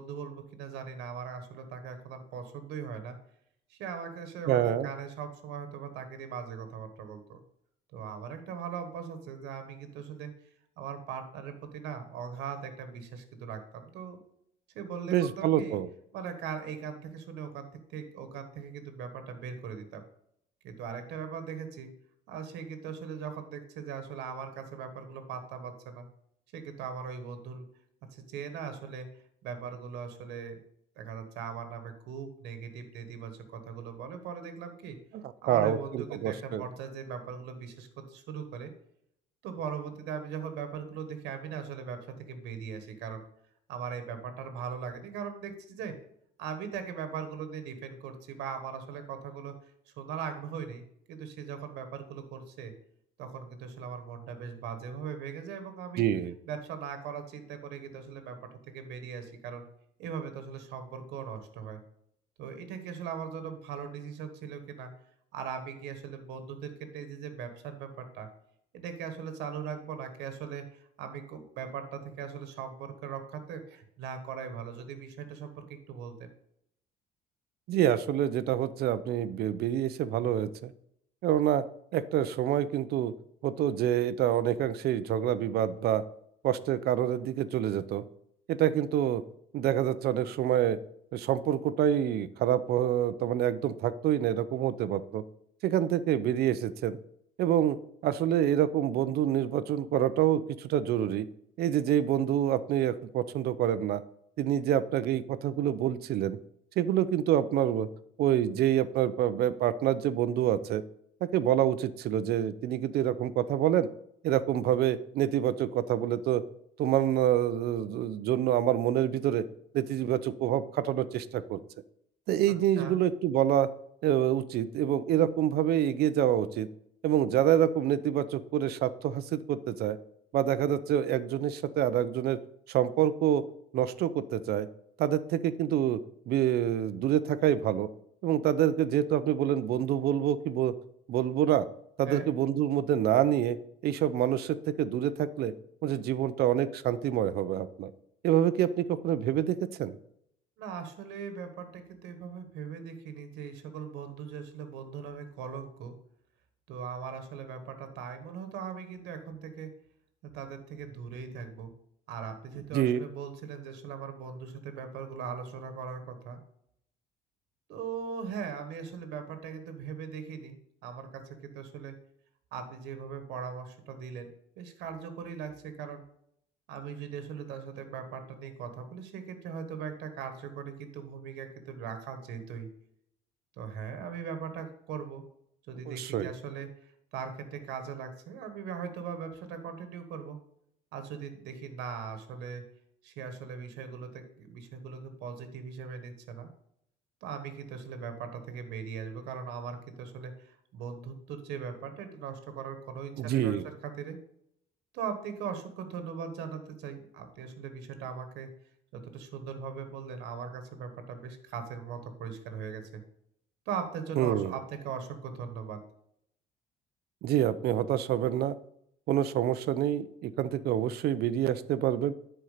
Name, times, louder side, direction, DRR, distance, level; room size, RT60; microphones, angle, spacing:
voice 1, 0.0-3.2 3.7-7.4 7.9-10.3 10.8-14.2 14.7-15.8 16.1-20.0 20.6-21.9 22.3-26.0 26.5-27.6 28.1-29.1 29.4-30.6 31.0-35.0 35.4-38.7 39.4-43.2 43.7-45.9 46.4-49.5 50.0-50.8 51.1-52.7 53.2-56.0 56.5-58.4 58.7-59.7 60.0-61.8 62.4-64.9 65.3-68.3 68.7-76.3 122.8-123.0 142.0-142.3 150.6-155.9 156.7-159.7 160.2-161.7 162.1-166.4 167.7-171.9 172.5-174.3 174.6-176.0 176.7-182.7 183.6-185.2 185.7-190.4 190.9-192.6 193.0-196.5 197.2-204.2 204.9-208.5 208.9-213.0 213.7-215.8, right 7 dB, 85° right, 8 dB, 1.4 m, -40 dB
voice 2, 4.5-4.9 15.1-15.9 35.1-36.6 56.0-56.3 77.7-80.7 81.2-81.6 81.9-83.1 83.4-86.0 86.4-88.0 88.5-89.2 89.5-90.8 91.1-95.2 95.6-97.0 97.4-97.8 98.0-101.3 101.6-104.0 104.4-106.4 106.8-107.9 108.2-110.8 111.3-113.9 114.2-116.4 116.8-119.4 119.7-121.6 122.3-123.7 124.0-126.7 127.0-130.0 130.3-132.4 132.7-133.4 133.7-134.7 135.0-136.0 136.3-137.9 138.2-140.7 141.1-141.7 142.0-143.6 143.8-145.5 145.8-147.9 148.2-150.0 162.7-163.0 185.9-186.3 203.2-203.7 214.2-214.5 217.2-218.5 219.1-222.1, right 11 dB, 70° right, 15 dB, 0.6 m, -27 dB
10.5 x 4.5 x 5.0 m, 0.71 s
cardioid pair, 110°, 17 cm